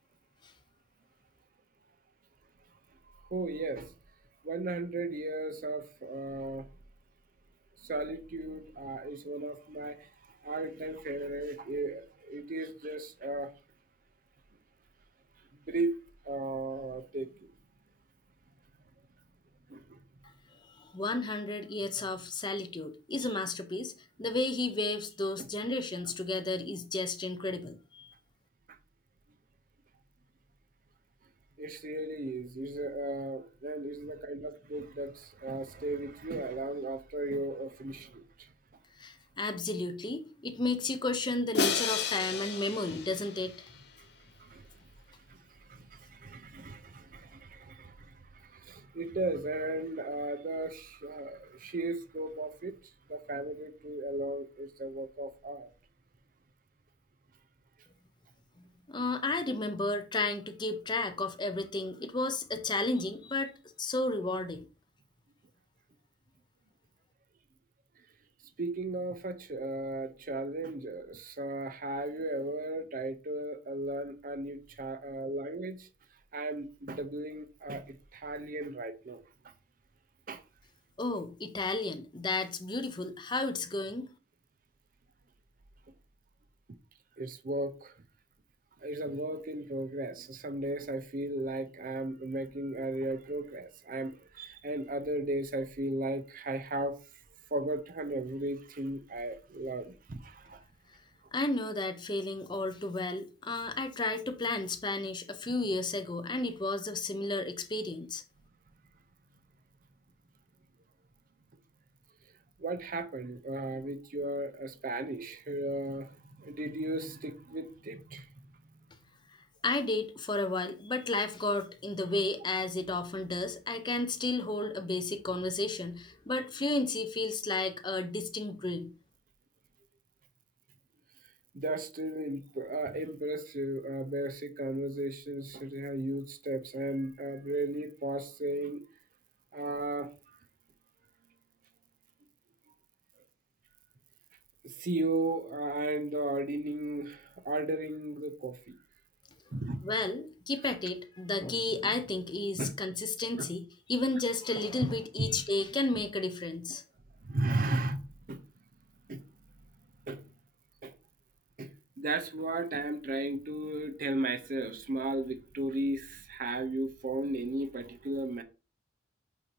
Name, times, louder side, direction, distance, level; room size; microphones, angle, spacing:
voice 1, 3.2-3.9 4.4-6.7 7.8-13.5 15.7-15.9 16.2-17.3 19.7-20.0 23.2-23.3 25.4-25.5 31.6-38.5 44.4-44.7 45.3-52.8 53.1-55.7 68.6-75.9 76.3-79.2 80.3-80.4 87.2-87.9 88.8-97.0 97.5-100.6 112.6-118.3 131.5-138.8 139.5-140.4 144.6-148.7 149.5-149.8 152.6-152.7 153.4-153.5 154.8-154.9 155.2-155.3 157.2-158.0 158.3-158.4 159.1-159.2 160.1-160.3 160.8-160.9 161.6-161.7 162.0-168.4, right 2 dB, 50° right, 0.6 m, -35 dB
voice 2, 20.7-23.9 24.2-28.1 39.0-43.6 58.9-63.5 63.8-64.7 81.0-84.1 101.3-108.2 119.6-128.9 149.8-156.8, left 2 dB, 25° left, 0.7 m, -33 dB
Crash cymbal, 41.5-43.8, left 5 dB, 60° left, 0.8 m, -32 dB
8.1 x 2.7 x 4.4 m
head